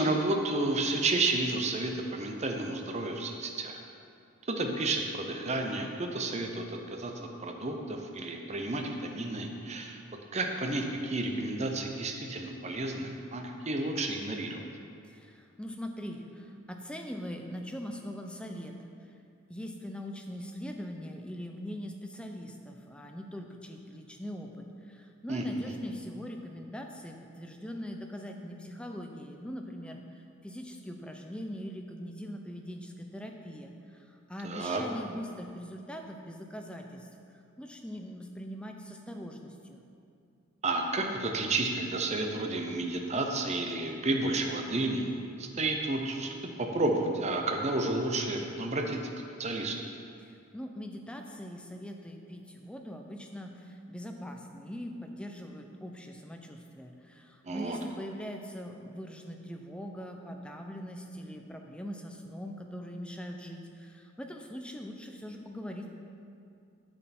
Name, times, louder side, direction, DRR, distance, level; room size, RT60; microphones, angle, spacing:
voice 1, 0.0-3.8 4.5-7.1 7.4-10.0 10.3-14.7 25.3-25.7 34.4-34.8 40.6-49.0 49.4-49.8 57.4-57.8, right 2 dB, 30° right, 3 dB, 0.7 m, -31 dB
voice 2, 15.0-18.9 19.5-30.0 30.4-37.1 37.6-39.8 50.2-65.9, equal, 5° left, 3 dB, 0.5 m, -41 dB
8.8 x 6.5 x 4.2 m, 2.5 s
head